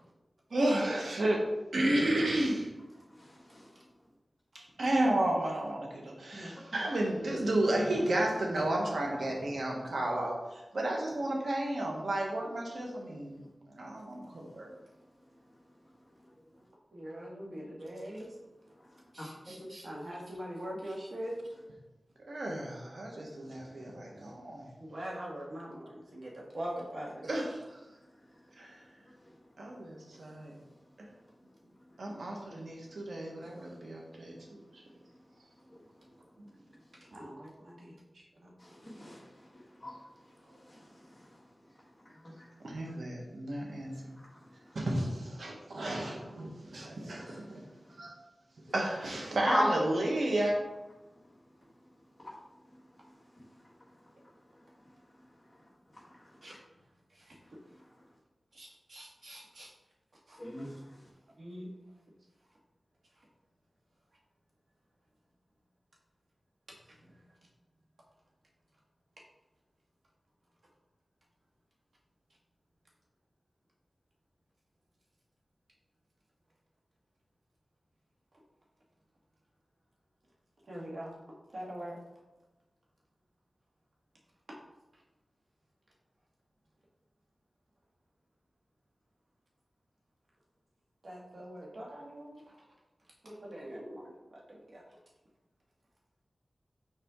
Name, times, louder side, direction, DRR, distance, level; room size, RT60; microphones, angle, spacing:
voice 1, 0.5-2.7 4.5-13.4 13.7-14.7 20.8-20.9 22.2-24.7 27.2-27.8 28.6-28.8 29.6-30.6 31.0-31.1 32.0-34.6 36.4-36.5 42.6-44.1 44.7-47.6 48.0-48.1 48.7-50.6, right 1 dB, 85° right, 0 dB, 1.2 m, -32 dB
voice 2, 3.2-3.7 6.3-6.5 19.2-19.3 38.6-39.2 39.8-39.9 40.7-40.8 42.2-42.3 47.3-47.4 49.4-49.6 56.5-56.6 60.4-60.7, left 1 dB, 25° left, -10 dB, 1.9 m, -36 dB
voice 3, 16.9-18.3 19.1-21.3 24.8-27.3 37.1-37.9 38.4-38.5 56.4-56.5 58.6-59.7 60.3-60.4 61.4-61.7 80.7-81.1 81.5-82.0 91.0-92.4 93.2-94.1 94.7-94.8, equal, 70° right, -3 dB, 1.6 m, -42 dB
6.7 x 4.3 x 3.6 m, 1.0 s
wide cardioid pair, 60°, 0 cm